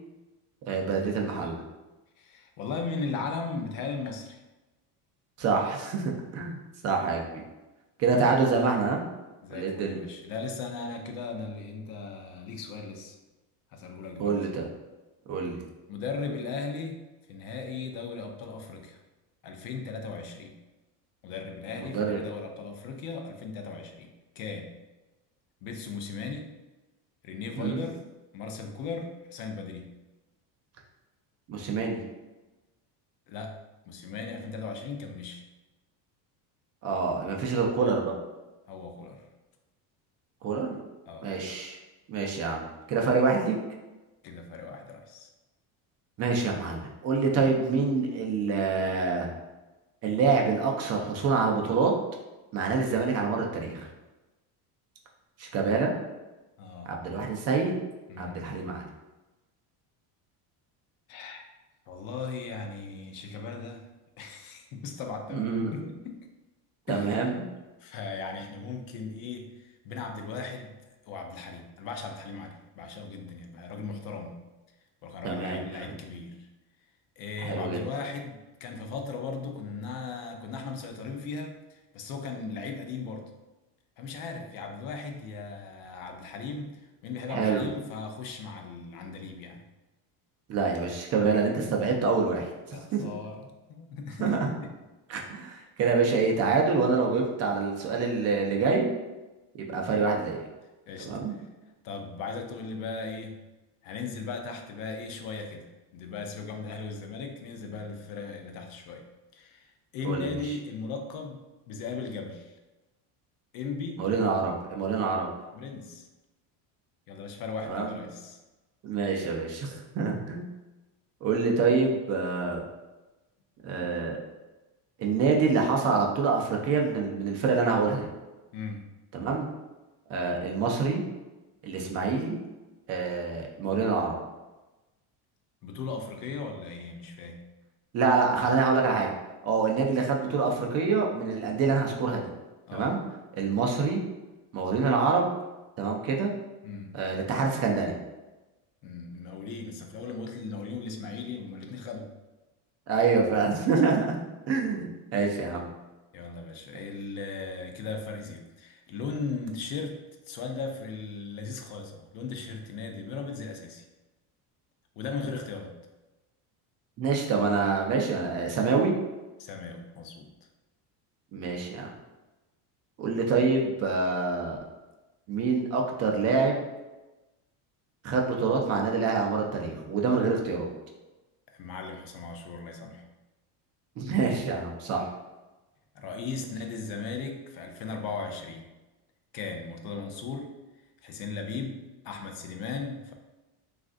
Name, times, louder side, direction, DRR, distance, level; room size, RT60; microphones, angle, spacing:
voice 1, 0.7-1.6 5.4-7.4 8.0-9.0 9.5-10.0 14.2-14.7 15.3-15.6 21.8-22.2 27.6-27.8 31.5-32.0 36.8-38.1 40.4-40.8 41.2-41.8 42.1-43.5 46.2-49.3 50.0-51.9 52.5-53.9 55.4-55.9 56.9-57.7 58.2-58.8 65.3-65.7 66.9-67.4 75.2-75.9 77.4-77.8 87.3-87.7 90.5-92.5 92.9-93.1 94.2-94.5 95.1-98.9 99.6-100.4 101.0-101.4 110.0-110.3 114.0-115.3 117.7-118.0 118.8-120.4 121.2-122.7 123.6-124.2 125.0-128.1 129.1-129.5 130.1-131.0 131.6-132.4 132.9-134.2 137.9-139.1 139.4-142.2 142.7-143.0 143.4-144.0 144.5-145.3 145.8-146.3 146.9-147.9 152.9-154.2 154.5-155.7 167.0-168.9 171.3-171.9 173.0-174.6 175.3-176.6 178.0-180.7 184.0-185.1, right 4 dB, 35° right, 1 dB, 0.5 m, -26 dB
voice 2, 2.2-4.4 7.0-7.1 9.4-13.2 13.7-14.4 15.9-17.0 17.3-19.0 19.4-20.6 21.2-24.8 25.6-26.5 27.2-28.0 28.3-30.0 33.3-35.4 38.7-39.3 41.1-41.3 44.2-45.3 56.6-57.0 58.1-58.4 61.1-61.5 61.9-63.9 64.2-66.2 66.9-67.2 67.8-70.8 71.0-74.4 75.0-76.5 77.2-83.3 84.0-89.7 92.7-94.7 100.9-101.4 101.8-103.4 103.8-112.6 113.5-114.1 115.5-116.1 117.1-118.4 128.5-128.9 135.6-137.5 142.7-143.0 146.6-147.0 148.8-152.1 156.1-163.8 165.0-165.8 169.4-170.3 181.5-183.1 185.9-188.7 189.3-190.6 191.0-193.1, left 4 dB, 50° left, 5 dB, 0.5 m, -37 dB
3.5 x 2.5 x 2.4 m, 1.1 s
cardioid pair, 145°, 46 cm